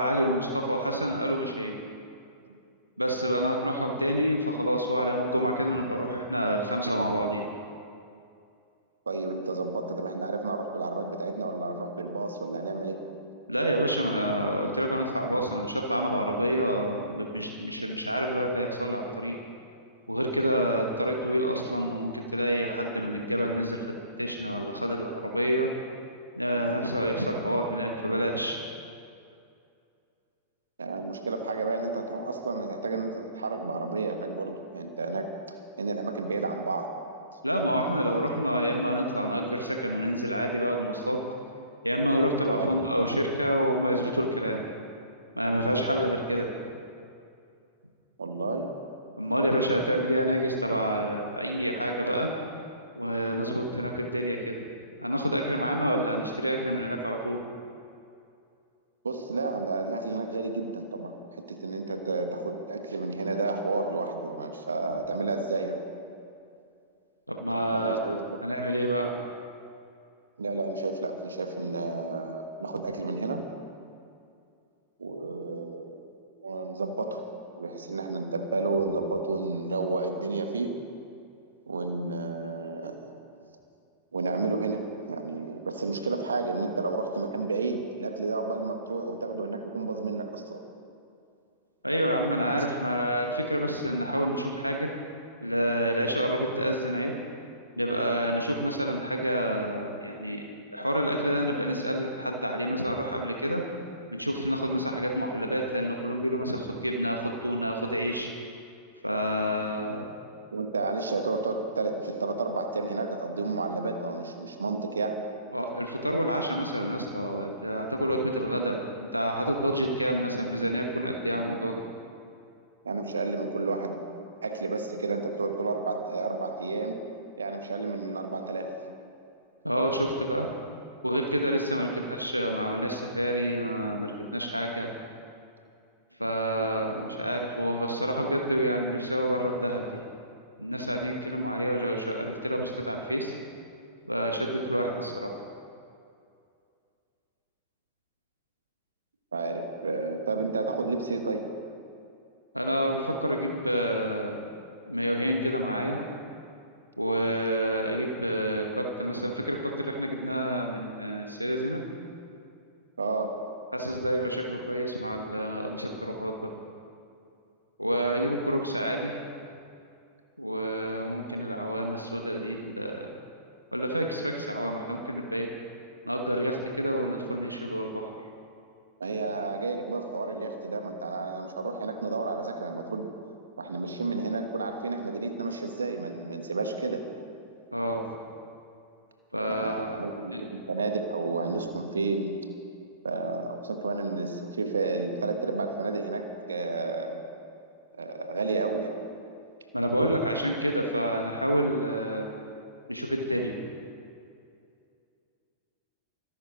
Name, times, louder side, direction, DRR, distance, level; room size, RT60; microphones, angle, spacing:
voice 1, 0.0-1.7 3.0-7.5 13.5-19.4 20.1-23.8 24.2-25.7 26.4-28.6 37.4-41.2 41.8-44.7 45.3-46.5 49.2-52.3 53.0-54.6 55.0-57.4 67.3-68.2 68.4-69.1 91.8-94.9 95.4-97.2 97.8-103.6 104.1-108.3 109.0-110.1 115.5-118.8 119.1-121.8 129.6-130.5 131.0-134.9 136.2-140.0 140.6-143.4 144.0-145.4 152.5-154.4 154.9-156.0 157.0-161.9 163.7-166.5 167.8-169.2 170.4-173.1 173.7-175.5 176.0-178.1 187.7-188.1 189.3-190.4 199.7-202.3 202.9-203.5, equal, 90° right, 1 dB, 1.3 m, -28 dB
voice 2, 9.1-13.0 30.8-35.5 35.8-36.9 42.5-42.7 48.2-48.7 59.0-65.8 67.7-68.4 70.4-73.5 75.0-76.0 76.4-77.2 77.6-80.7 81.7-83.1 84.1-90.6 110.5-115.3 122.8-124.1 124.4-127.0 127.4-128.7 131.8-132.0 149.3-151.5 163.0-163.4 179.0-183.1 183.6-187.0 189.5-192.5 193.0-197.2 198.0-198.9, right 3 dB, 75° right, 5 dB, 1.4 m, -31 dB
25.0 x 12.0 x 4.0 m, 2.4 s
figure-of-eight pair, 90°, 0 cm